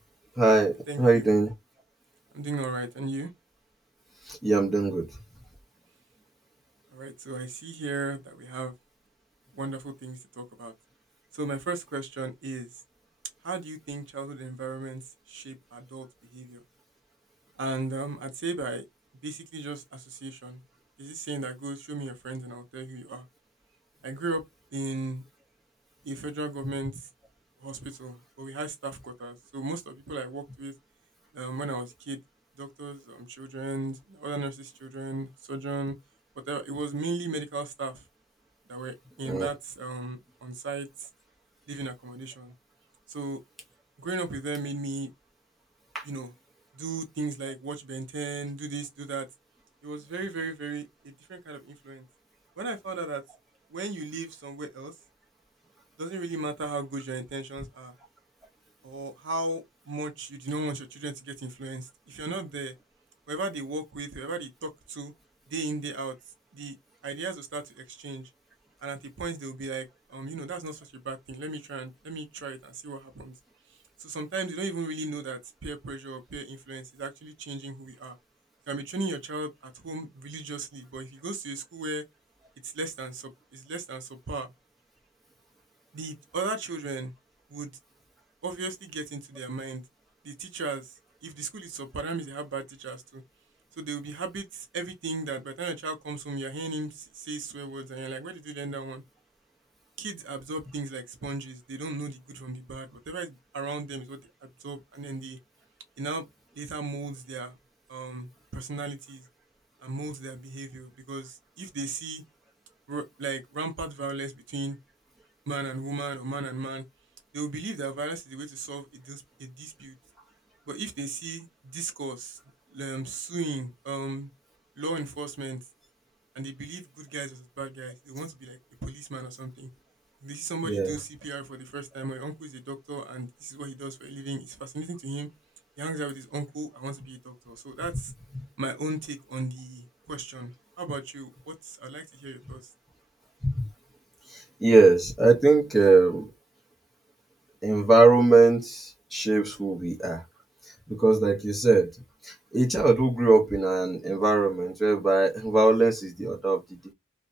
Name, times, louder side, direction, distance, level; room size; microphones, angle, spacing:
voice 1, 0.4-1.5 4.3-5.1 39.3-39.5 45.9-46.0 130.7-130.9 143.4-143.5 144.3-146.3 147.6-150.2 150.9-151.9 152.2-156.8, right 3 dB, ahead, 0.7 m, -21 dB
voice 2, 0.9-1.3 2.3-3.3 6.9-8.7 9.5-10.7 11.3-12.7 13.4-15.0 15.3-16.1 16.3-16.6 17.6-18.9 19.2-20.6 21.0-23.3 24.0-24.4 24.7-25.2 26.0-27.0 27.6-30.7 31.3-32.2 32.6-35.9 36.5-38.0 38.7-41.1 41.7-42.5 43.1-43.4 44.0-45.1 46.0-46.3 46.7-49.3 49.8-52.0 52.6-53.2 53.7-54.9 56.0-58.0 58.8-62.7 63.3-65.1 65.5-66.2 66.5-66.8 67.0-68.3 68.8-73.3 74.0-78.2 78.7-82.0 82.6-84.5 85.9-87.1 87.5-87.7 88.4-89.8 90.2-90.9 91.2-93.2 93.8-99.0 100.0-104.2 104.6-105.4 106.0-106.3 106.5-107.6 107.9-109.2 109.8-112.2 112.9-114.8 115.5-116.8 117.3-119.9 120.7-122.4 122.7-124.3 124.8-125.6 126.3-129.7 130.2-135.3 135.8-138.1 138.6-142.6, right 3 dB, 65° right, 0.5 m, -36 dB
2.6 x 2.1 x 2.5 m
head